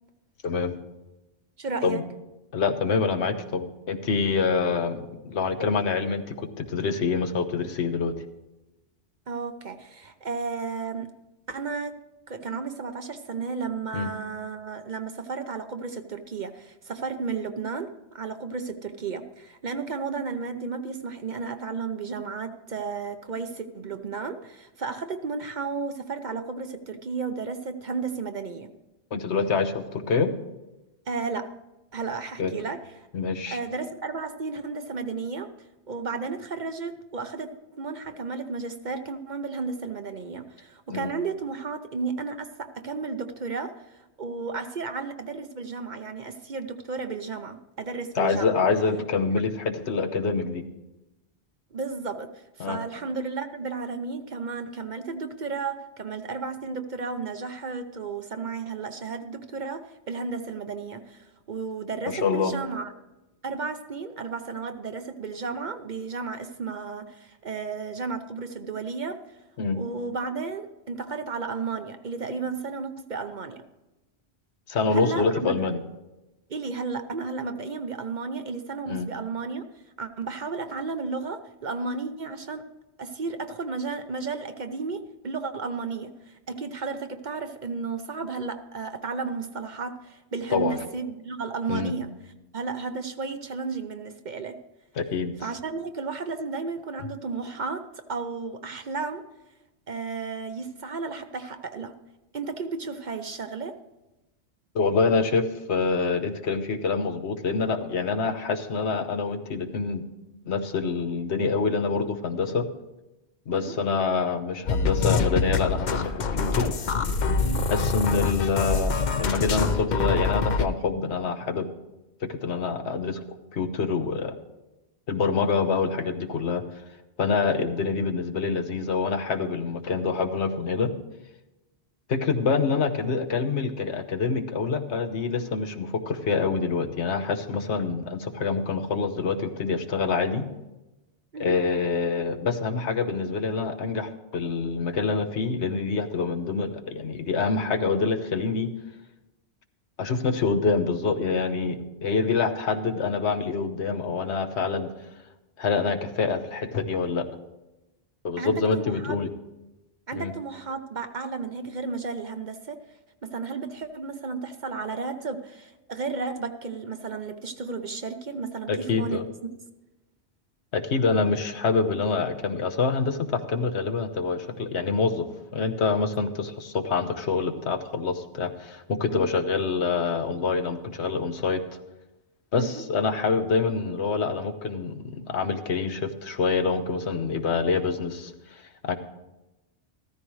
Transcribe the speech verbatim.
تمام. شو رأيك؟ طب لا تمام، انا معاكي. طب انت لو هنتكلم عن علم، انت كنت بتدرسي ايه مثلا وبتدرسي ايه دلوقتي؟ اوكي. آم، انا ك- كان عمري سبعة عشر سنة امم. لما لما سافرت على قبرص التركية. سافرت من لبنان على قبرص التركية، لأنه كان وضعنا المادي ما بيسمح إني أنا أتعلم بجامعات آه، كويسة بلبنان. فأخذت منحة وسافرت على قبرص التركية ودرست هندسة مدنية. وانت دلوقتي عايشه في تركيا؟ آه لا، هلا ححكي اوكي. لك. آه، ماشي. درست أربع سنين هندسة مدنية، وبعدين تخرجت وأخذت منحة كملت ماجستير كمان بالهندسة المدنية. وكان تمام. عندي طموحات إني أنا أسا أكمل دكتوراه وأصير أعل- أدرس بالجامعة، يعني أصير دكتورة بالجامعة أدرس عايزه بالجامعة. عايزه تكملي في حته الاكاديميك دي؟ بالضبط. اه. فالحمد لله رب العالمين كمان كملت الدكتوراه، كملت أربع سنين دكتوراه ونجحت وصار معي هلأ شهادة دكتوراه بالهندسة المدنية. ما ودرست شاء الله. بالجامعة أربع سنين، أربع سنوات درست بالجامعة بجامعة اسمها آه، جامعة قبرص الدولية. امم. وبعدين انتقلت على ألمانيا، إلي تقريبا سنة ونص بألمانيا. سنه ونص هلا دلوقتي عم في بدرس. المانيا؟ إلي هلا أنا هلا مبدئيا بألمانيا، إلي سنة ونص امم. بألمانيا. عم بحاول أتعلم اللغة الألمانية عشان أصير أدخل مجال مجال الأكاديمي باللغة الألمانية. أكيد حضرتك بتعرف إنه صعب هلا آه، أتعلم المصطلحات طبعا. بالهندسة باللغة امم. الألمانية. هلا هذا شوي تشالنجينج بالنسبة إلي. اكيد. فعشان هيك الواحد لازم دايما يكون عنده طموحات أو أحلام آه، يسعى لها لحتى يحقق لها. أنت كيف بتشوف هاي الشغلة؟ والله انا شايف آه، اللي انت بتتكلم فيه كلام مظبوط، لان انا يعني انا حاسس ان انا انا وانت الاثنين نفس الدنيا قوي، لان انا برضو في هندسه. بس مهم. انا مش هندسه مدنيه، لا انا هندسه كمبيوتر. حاسس ان ال- المجال اللي انا اخترته ده، يعني انا داخله عن حب، ان انا حابب فكره ان انا ادرس كمبيوتر والبرمجه بقى والحاجات دي كلها. فانا الدنيا دي بالنسبه لي لذيذه، وانا حابب المكان ده وحابب ان انا اكون هنا. فكرة بقى ان انا أكاد- اكمل كاكاديميك او لا، دي لسه مش بفكر فيها قوي دلوقتي. يعني انا حاسس مثلا انسب حاجة ممكن اخلص دلوقتي وابتدي اشتغل عادي. مهم. أه بس اهم حاجة بالنسبة لي ان انا انجح في المجال اللي انا فيه، لان دي هتبقى من ضمن ال- يعني دي اهم حاجة، او ده اللي تخليني اشوف نفسي قدام بالظبط. يعني هي دي اللي هتحدد انا بعمل ايه قدام، او انا فعلا هل انا كفاءة في الحتة دي ولا لا. فبالظبط زي عندك ما انت طموحات بتقولي. عندك مم. طموحات بع- أعلى من هيك غير مجال الهندسة؟ مثلا هل بتحب مثلا تحصل على راتب غير راتبك ال- مثلا اللي بتشتغله بالشركة، مثلا كيف هون اكيد. البزنس؟ اكيد انا مش حابب ان انا اكمل اصلا هندسه. انت هتكمل غالبا هتبقى شكل يعني موظف. يعني انت مثلا تصحى الصبح عندك شغل بتاع تخلص بتاع ممكن تبقى شغال آه، اونلاين، او ممكن شغال اون سايت. بس مهم. انا حابب دايما اللي هو لا، انا ممكن اعمل كارير شيفت شويه، لو ممكن مثلا يبقى ليا بزنس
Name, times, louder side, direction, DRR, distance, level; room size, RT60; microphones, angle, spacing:
voice 1, 0.4-0.7 1.8-2.0 2.5-8.1 13.9-14.1 29.1-30.3 32.4-32.5 33.1-33.6 40.9-41.1 48.2-50.6 52.6-52.8 62.1-62.5 69.6-69.8 74.7-75.8 78.9-79.1 90.5-90.8 91.7-91.9 95.0-95.3 104.7-110.0 110.5-112.7 113.5-116.7 117.7-121.7 122.2-123.2 123.5-124.3 125.1-126.6 127.2-130.9 132.1-140.4 141.4-148.7 150.0-154.9 155.6-157.2 158.2-159.3 160.1-160.3 168.7-169.2 170.7-175.3 175.5-181.6 182.5-189.0, left 4 dB, 80° left, 8 dB, 1.2 m, -26 dB
voice 2, 1.6-2.0 9.3-11.1 11.5-12.0 12.3-28.7 31.1-31.5 31.9-33.1 33.5-35.5 35.9-48.6 51.7-62.9 63.4-69.2 69.7-73.6 74.9-75.6 76.5-79.6 80.0-82.7 83.0-92.1 92.5-94.6 95.4-99.3 99.9-102.0 102.3-103.8 113.5-113.8 117.4-117.6 141.3-141.6 158.4-159.2 160.1-162.8 163.2-169.3 179.1-179.2 182.5-182.9, right 4 dB, 50° right, 8 dB, 0.8 m, -33 dB
sound 1, 114.7-120.7, left 4 dB, 50° left, 0.7 m, -25 dB
14.0 x 14.0 x 3.2 m, 1.0 s
omnidirectional pair, 1.1 m